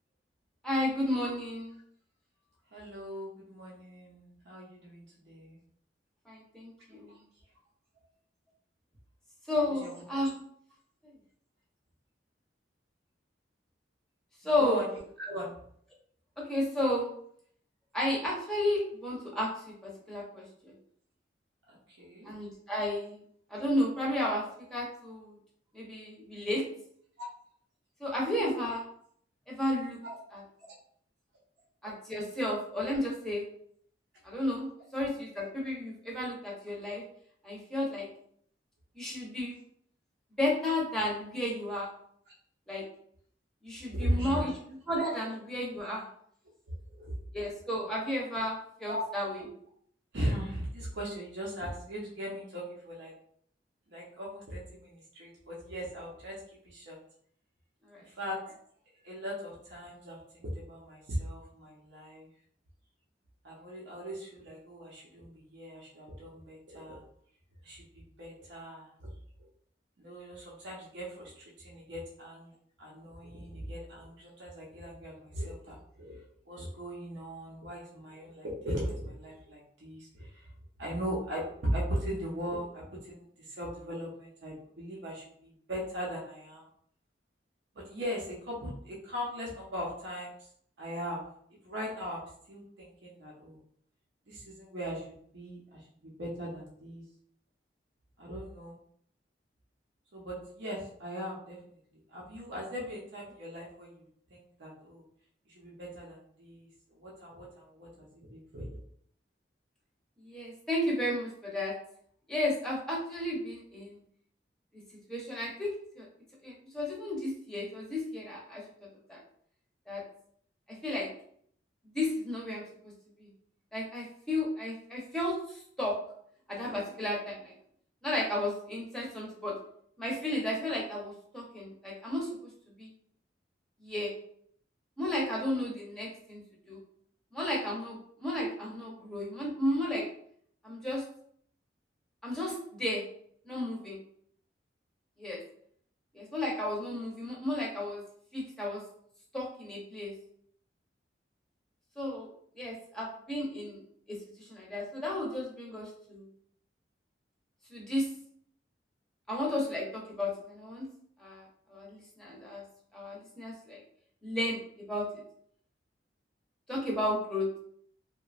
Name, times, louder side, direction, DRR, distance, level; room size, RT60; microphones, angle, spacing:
voice 1, 0.6-1.8 6.3-7.1 9.5-10.3 11.0-11.1 14.4-14.8 16.4-17.1 17.9-20.7 22.2-23.2 23.5-24.4 24.7-25.3 25.7-26.7 28.0-28.8 29.5-30.0 30.3-30.4 31.8-33.5 34.2-37.0 37.4-38.1 39.0-39.6 40.4-41.9 42.7-42.8 43.6-44.6 44.9-46.0 47.3-49.4 57.9-58.0 110.3-111.7 112.3-114.0 114.7-114.8 115.1-116.1 116.4-118.6 119.1-119.2 119.9-120.0 120.7-121.1 121.9-122.9 123.2-123.3 123.7-126.0 126.5-127.5 128.0-129.5 130.0-132.3 132.8-132.9 133.8-134.1 135.0-136.4 136.7-136.8 137.3-140.0 140.6-141.0 142.2-143.0 143.5-144.0 145.2-145.4 146.1-148.0 148.3-148.8 149.3-150.1 152.0-152.3 152.5-153.8 154.1-156.2 157.7-158.1 159.3-160.9 161.2-161.4 161.7-162.6 162.9-163.8 164.2-164.6 164.9-165.2 166.7-167.5, left 1 dB, 5° left, -4 dB, 0.7 m, -33 dB
voice 2, 2.7-5.6 9.6-10.0 14.6-14.9 15.3-15.5 21.7-22.3 27.2-27.3 30.0-30.2 43.9-44.6 46.7-47.1 48.9-49.0 50.1-53.1 53.9-57.0 58.0-58.6 59.0-62.3 63.4-67.0 67.6-69.1 70.0-72.5 72.8-80.5 80.8-86.6 87.7-90.5 90.8-91.2 91.6-93.6 94.3-97.0 98.2-98.8 100.1-101.6 101.9-105.0 105.5-108.8, equal, 75° right, -4 dB, 0.7 m, -39 dB
2.8 x 2.2 x 2.4 m, 0.63 s
head